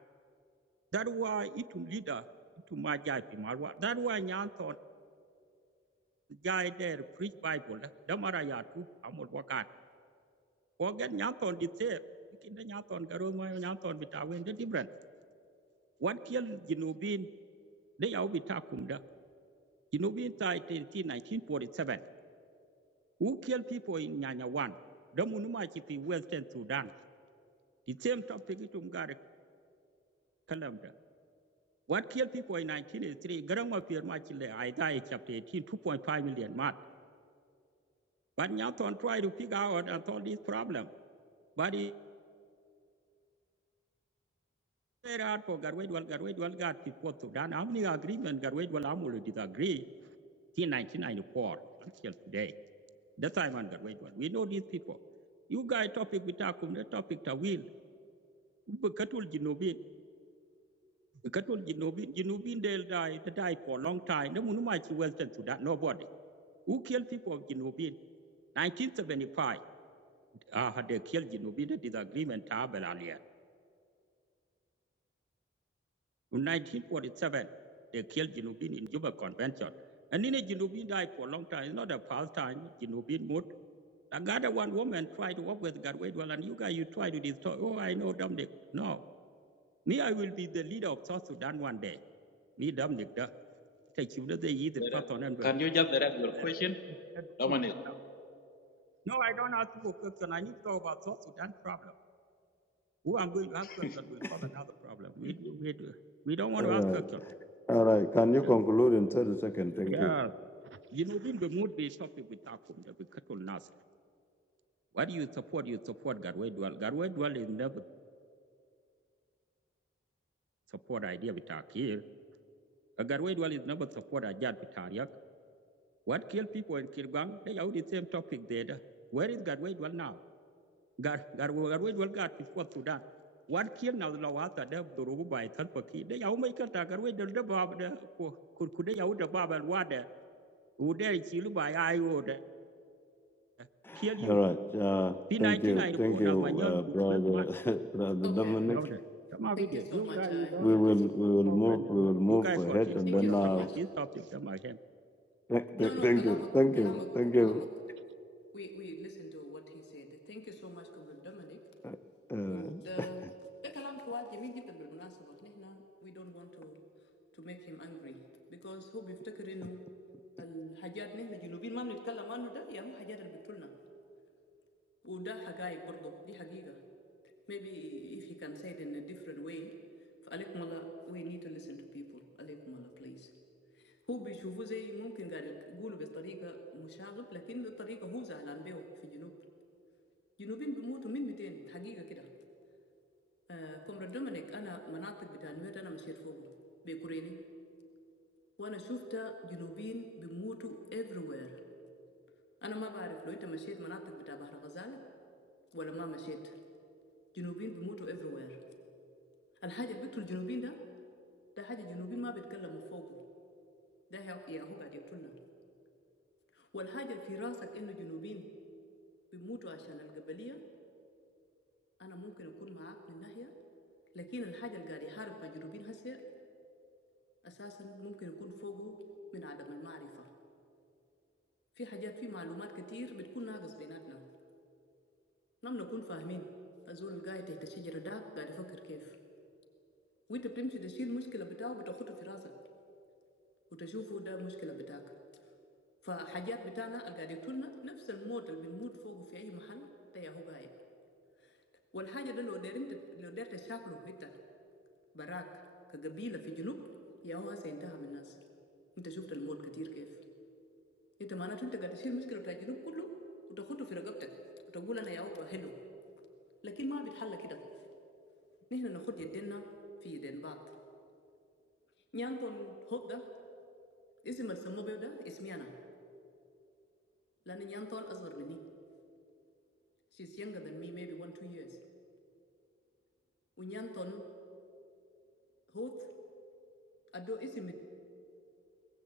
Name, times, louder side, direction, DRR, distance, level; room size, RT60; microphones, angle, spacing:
voice 1, 0.9-2.2 2.7-4.8 6.4-9.6 10.8-12.0 12.4-14.9 16.0-17.3 18.0-19.0 19.9-22.0 23.2-24.8 25.1-26.9 27.9-29.2 30.5-30.9 31.9-36.7 38.4-40.9 41.6-41.9 45.0-49.8 50.6-52.5 53.2-55.0 55.5-57.6 58.7-59.8 61.3-66.1 66.7-67.9 68.6-69.6 70.5-73.2 76.3-77.5 77.9-79.7 80.1-83.4 84.1-88.5 88.7-89.0 89.9-92.0 92.6-93.3 94.0-95.5 96.3-96.4 97.2-97.6 99.1-101.9 103.0-105.9 106.3-107.2 108.4-108.6 109.9-110.3 110.9-113.6 114.9-117.8 120.9-122.0 123.0-125.1 126.1-128.8 129.1-130.2 131.0-132.3 132.6-133.0 133.5-138.3 138.6-140.1 140.8-142.4 144.0-144.4 145.3-147.5 148.7-149.0 149.3-150.7 151.5-153.4 153.7-154.8, right 4 dB, 80° right, 18 dB, 0.6 m, -35 dB
voice 2, 95.4-96.8 97.4-97.7 103.8-104.0 105.2-105.4, left 3 dB, 50° left, 11 dB, 1.1 m, -30 dB
voice 3, 106.6-107.0 107.7-110.1 143.8-148.8 150.6-153.7 155.5-157.6 161.8-162.0 162.3-163.1, left 1 dB, 10° left, 10 dB, 0.6 m, -28 dB
voice 4, 148.2-148.6 149.6-150.9 151.1-151.2 153.1-153.8 155.8-156.5 156.8-157.1 157.4-157.7 158.5-161.6 162.5-163.3 163.6-166.8 167.3-168.2 168.5-169.9 170.4-173.7 175.0-176.8 177.5-179.8 180.2-183.3 183.8-189.3 190.4-192.3 193.5-196.5 196.8-197.4 198.6-201.6 202.6-205.0 205.7-206.5 207.3-208.6 209.6-210.8 211.6-213.2 214.1-215.3 216.5-218.5 219.3-220.6 222.0-223.5 224.1-226.2 227.4-229.0 229.3-230.3 231.8-234.2 235.6-236.5 236.9-239.2 240.3-242.5 243.7-245.0 246.0-249.9 250.1-250.7 251.4-251.5 251.9-254.3 255.1-255.5 255.9-256.8 257.2-258.4 259.0-260.2 261.2-263.1 263.5-264.3 264.7-265.7 266.6-267.6 268.7-269.7 270.0-270.6 272.1-273.3 274.2-275.7 277.4-278.6 280.1-281.8 283.6-284.2 285.7-286.1 287.1-287.7, left 1 dB, 70° left, 5 dB, 1.7 m, -42 dB
22.5 x 19.5 x 8.0 m, 2.5 s
head